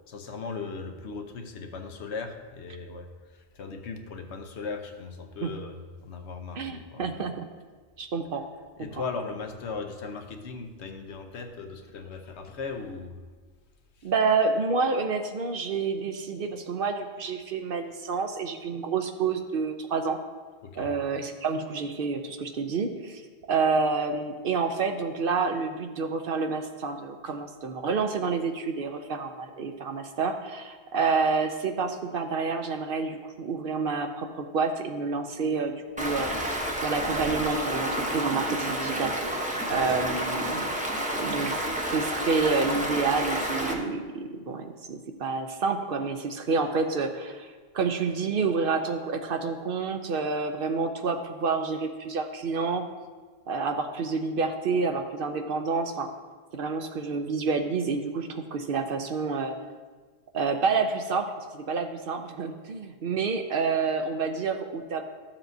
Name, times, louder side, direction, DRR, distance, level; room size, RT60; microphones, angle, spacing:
voice 1, 0.1-5.7 6.0-7.0 8.8-13.2 14.0-14.1 20.6-20.9 39.7-39.8, left 4 dB, 80° left, 5 dB, 1.1 m, -38 dB
voice 2, 6.6-7.5 8.0-8.4 14.0-20.2 20.8-23.2 23.5-39.1 39.7-40.8 41.1-41.6 41.9-52.8 53.5-56.1 56.5-59.5 60.3-61.3 61.5-65.0, right 4 dB, 60° right, 6 dB, 0.8 m, -28 dB
Stream, 36.0-43.7, right 1 dB, 10° right, 0.7 m, -30 dB
13.0 x 7.2 x 2.6 m, 1.4 s
omnidirectional pair, 1.1 m